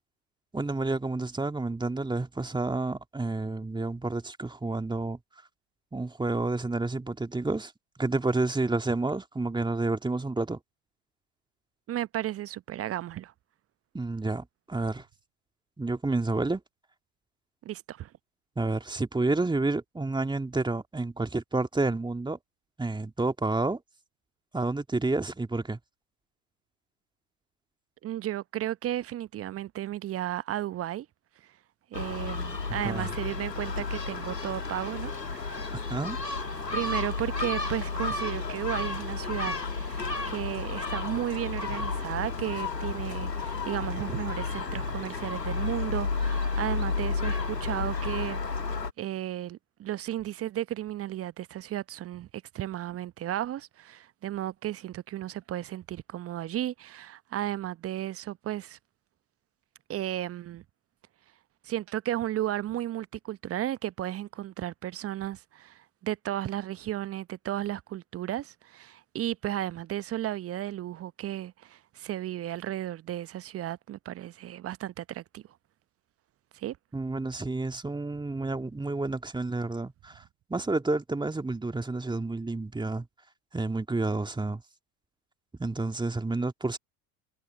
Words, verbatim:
Bueno, María, como te estaba comentando la vez pasada, eh, vi a un par de chicos jugando un juego de escenarios hipotéticos. ¿Qué te parece si lo hacemos? Como que nos divertimos un rato. Me parece súper, hagámoslo. Mm, ya, a ver, yo comienzo, ¿vale? Listo. A ver, si pudieras vivir un año entero en cualquier parte del mundo, eh, todo pagado, ¿a dónde te irías y por qué? Yo creo que definitivamente me iría a Dubái. em, además, teniendo en cuenta que tengo todo pago, ¿no? Ajá. Primero porque pues considero que Dubái es una ciudad que está muy bien organizada, que tiene, digamos, los mejores centros comerciales del mundo. Además de eso, he escuchado que eh, los índices de criminalidad de esta ciudad son extremadamente bajos, de modo que siento que uno se puede sentir cómodo allí. Además de eso, pues em, siento que es un lugar muy multicultural en el que puedes encontrar personas de todas las regiones, de todas las culturas. Y pues además de eso, la vida de lujo que se vive alrededor de esa ciudad me parece bastante atractivo. ¿Sí? Mm, Bueno, sí, es un muy, muy buena opción, la verdad. Más sobre todo el tema de su cultura, es una ciudad muy limpia, eh, muy cuidadosa. Entonces, al menos por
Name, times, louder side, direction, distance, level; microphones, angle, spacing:
voice 1, 0.5-5.2 5.9-7.7 8.0-10.6 13.9-15.0 15.8-16.6 18.6-22.4 22.8-23.8 24.5-25.8 32.7-33.1 35.7-36.2 76.9-80.2 80.5-83.1 83.5-84.6 85.6-86.8, right 3 dB, 10° right, 2.2 m, -30 dB
voice 2, 11.9-13.3 17.6-18.1 28.0-31.1 31.9-35.7 36.7-48.4 49.0-52.3 52.5-58.8 59.9-60.6 61.6-75.4 76.5-76.8, right 13 dB, 30° right, 0.9 m, -34 dB
Gull seagull, 31.9-48.9, left 4 dB, 90° left, 1.9 m, -32 dB
figure-of-eight pair, 70°, 48 cm